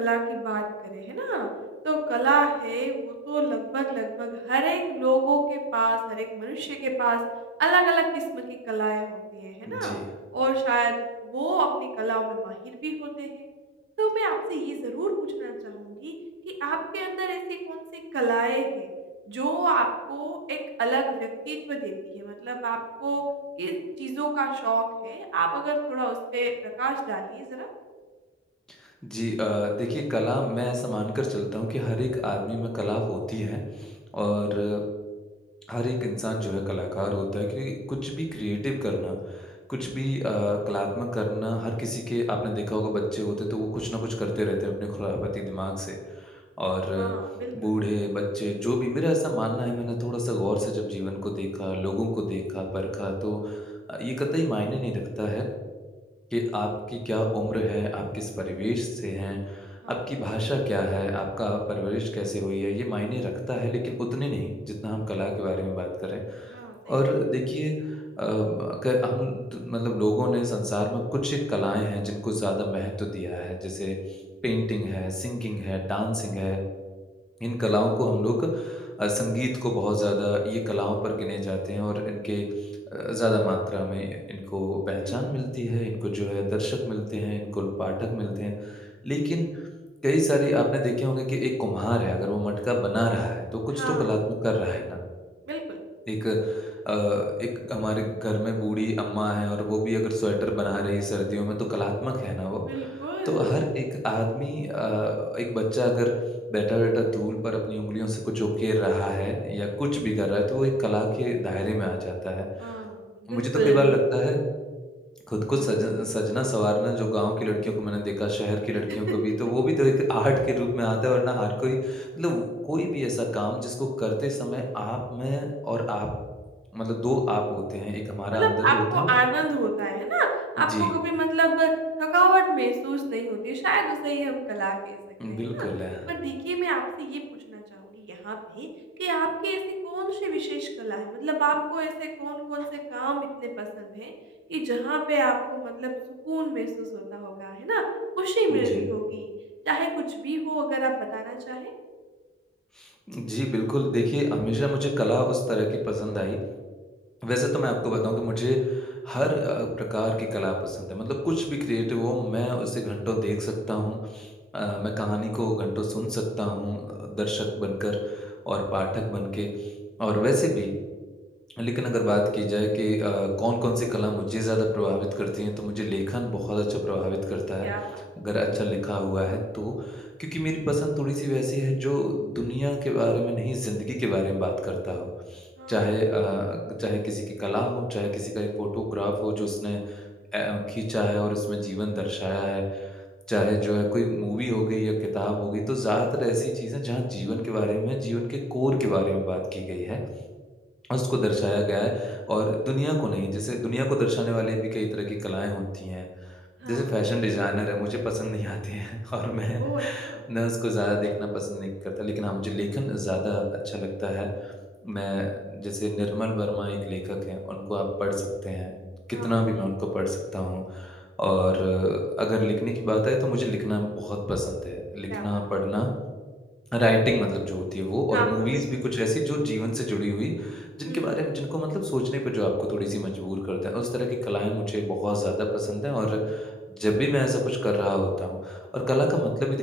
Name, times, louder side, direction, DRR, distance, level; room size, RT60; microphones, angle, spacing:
voice 1, 0.0-1.5 1.8-7.2 7.6-10.0 10.3-11.0 11.2-13.4 14.0-16.1 16.5-18.9 19.3-23.2 23.6-26.5 26.8-27.7 47.0-47.7 59.8-60.0 66.5-67.0 85.0-85.4 93.8-94.1 95.5-95.8 102.7-103.6 112.6-113.9 115.5-115.7 119.1-119.2 128.3-130.3 130.5-131.7 132.0-135.0 135.3-135.7 136.1-137.2 137.5-138.7 139.0-144.1 144.5-145.9 146.3-147.8 148.2-149.3 149.7-151.7 177.6-178.0 185.6-185.8 206.6-206.9 209.6-210.2 219.1-219.4 225.1-225.4 228.1-228.6 230.8-231.2, right 3 dB, 70° right, 5 dB, 0.4 m, -27 dB
voice 2, 9.7-10.1 29.0-34.8 35.7-47.1 47.5-55.5 56.3-66.6 66.9-74.2 74.4-76.6 77.4-89.7 90.0-95.0 96.1-106.1 106.5-112.8 113.3-114.4 115.3-126.1 126.7-129.1 130.7-130.9 135.2-136.1 148.5-148.8 152.8-156.4 157.2-169.7 170.0-170.7 171.6-177.7 178.2-190.0 190.3-193.0 193.3-200.0 200.9-214.5 214.8-218.7 219.1-225.9 226.7-239.6, equal, 5° left, 0 dB, 0.3 m, -27 dB
3.8 x 2.1 x 3.7 m, 1.4 s
head